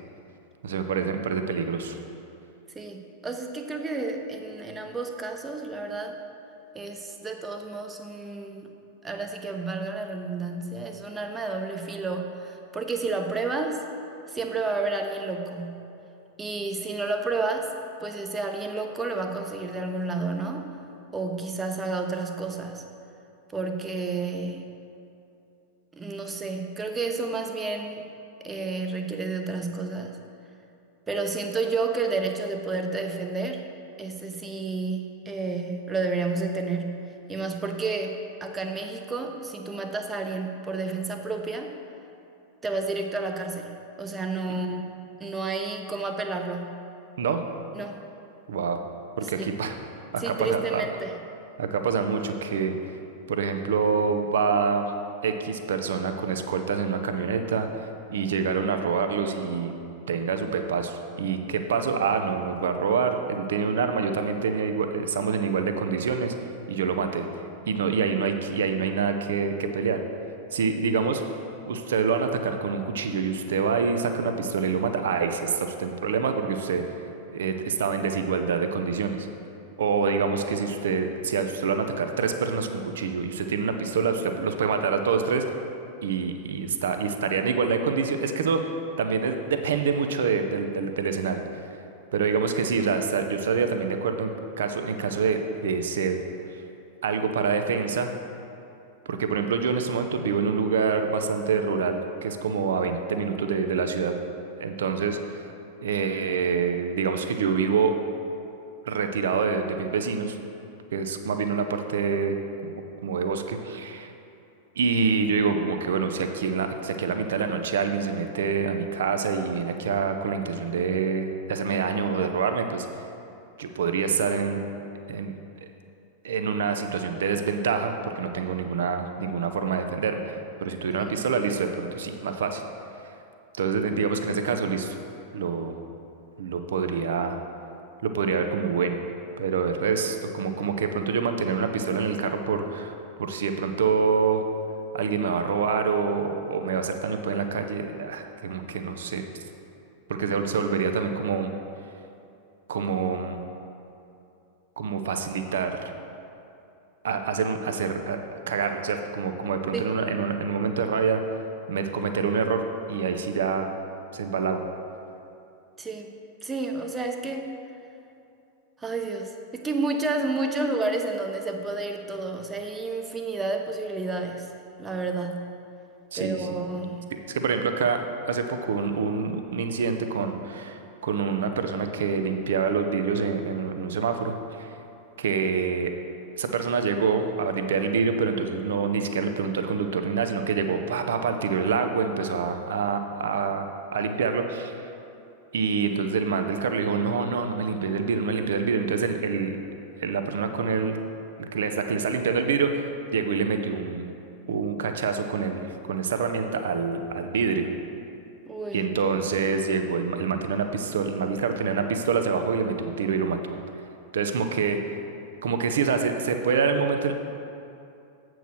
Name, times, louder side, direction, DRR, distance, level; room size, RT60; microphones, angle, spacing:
voice 1, 0.6-2.0 47.2-47.4 48.5-48.8 49.2-49.8 50.1-50.9 51.6-52.8 53.3-54.9 55.2-57.7 58.1-59.7 60.1-66.3 66.7-67.3 67.7-70.0 70.5-71.3 71.7-76.8 77.3-79.3 79.8-85.6 86.0-91.4 92.1-94.3 94.6-96.2 97.0-98.1 99.1-104.1 104.6-105.4 105.8-108.0 108.8-110.4 110.9-112.3 112.6-112.7 113.0-114.1 114.8-123.1 123.6-124.6 125.1-125.4 125.6-125.7 126.2-132.6 133.6-135.0 135.3-135.7 136.4-137.4 138.0-139.0 139.4-142.9 143.2-144.4 144.9-149.2 150.1-151.5 152.7-153.4 154.8-155.9 157.0-158.2 158.5-161.2 161.7-163.7 164.1-164.7 176.1-176.6 177.3-178.0 178.3-184.7 185.2-185.9 186.4-194.9 195.5-199.6 200.0-201.0 201.4-202.8 203.1-204.1 204.5-207.7 208.7-213.6 214.1-214.8 215.4-217.1, right 5 dB, 60° right, 7 dB, 0.5 m, -26 dB
voice 2, 2.8-6.2 6.7-8.7 9.0-13.8 14.3-15.9 16.4-17.7 18.0-20.7 21.1-22.8 23.5-24.6 25.9-28.0 28.4-30.2 31.1-33.6 34.0-37.0 37.3-41.7 42.6-46.8 47.7-48.0 49.2-49.5 50.2-51.2 130.9-131.1 159.7-160.0 165.8-166.2 166.4-167.5 168.8-174.5 174.8-175.5 176.1-177.1 208.5-208.9, right 3 dB, 15° right, 4 dB, 0.7 m, -31 dB
7.8 x 4.6 x 6.3 m, 2.7 s
figure-of-eight pair, 90°, 0 cm